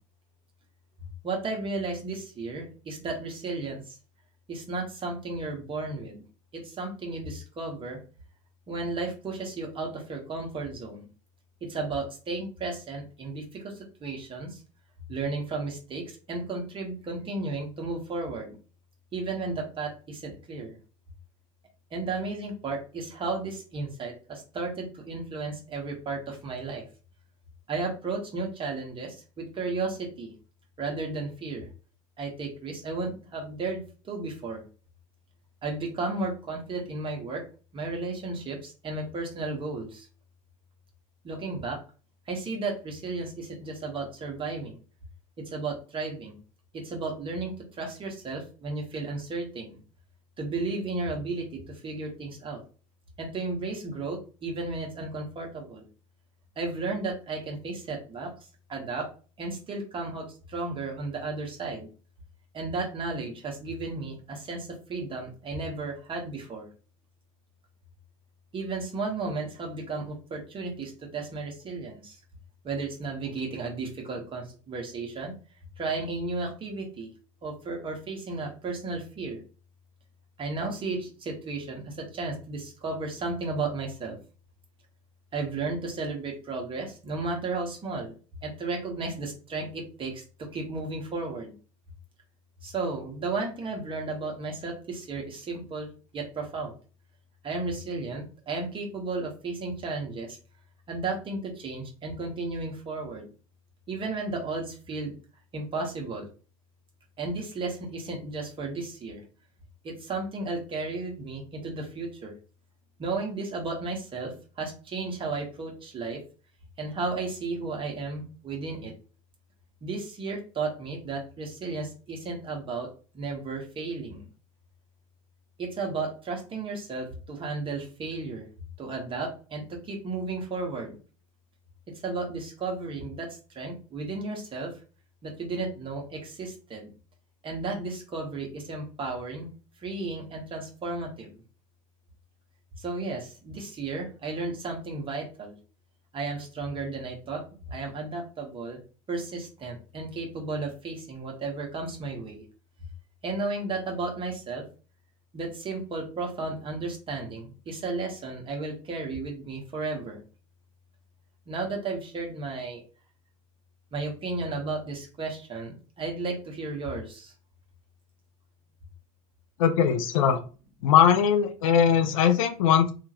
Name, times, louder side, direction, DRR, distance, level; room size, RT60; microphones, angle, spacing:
voice 1, 1.2-3.8 4.5-6.2 6.5-8.0 8.7-11.0 11.7-13.6 14.0-14.5 15.1-16.0 16.3-18.5 19.1-20.8 21.9-26.8 27.7-30.3 30.8-31.6 32.2-33.8 34.1-34.6 35.6-37.4 37.7-40.0 41.2-41.8 42.3-44.7 45.5-46.4 46.7-49.8 50.4-52.6 53.2-55.8 56.6-58.3 58.7-59.1 59.4-60.2 60.5-61.9 62.5-66.7 68.5-72.1 72.6-75.3 75.8-77.1 77.4-79.4 80.4-84.2 85.3-88.1 88.4-90.2 90.5-91.5 92.6-95.9 96.1-96.7 97.4-100.3 100.9-103.3 103.9-105.1 105.5-106.3 107.2-109.2 109.8-112.3 113.0-114.3 114.6-116.2 116.8-118.9 119.8-122.9 123.1-124.2 125.6-128.4 128.8-131.0 132.0-133.3 133.6-134.7 135.2-136.9 137.4-139.5 139.8-141.3 142.8-145.5 146.1-147.4 147.7-148.8 149.1-152.4 153.2-154.6 155.3-160.2 161.5-162.8 163.9-167.3, right 3 dB, 30° right, 0 dB, 1.2 m, -33 dB
voice 2, 169.6-170.4 170.8-172.9, left 8 dB, 70° left, 9 dB, 0.5 m, -20 dB
2.8 x 2.5 x 2.9 m, 0.36 s
hypercardioid pair, 75°, 18 cm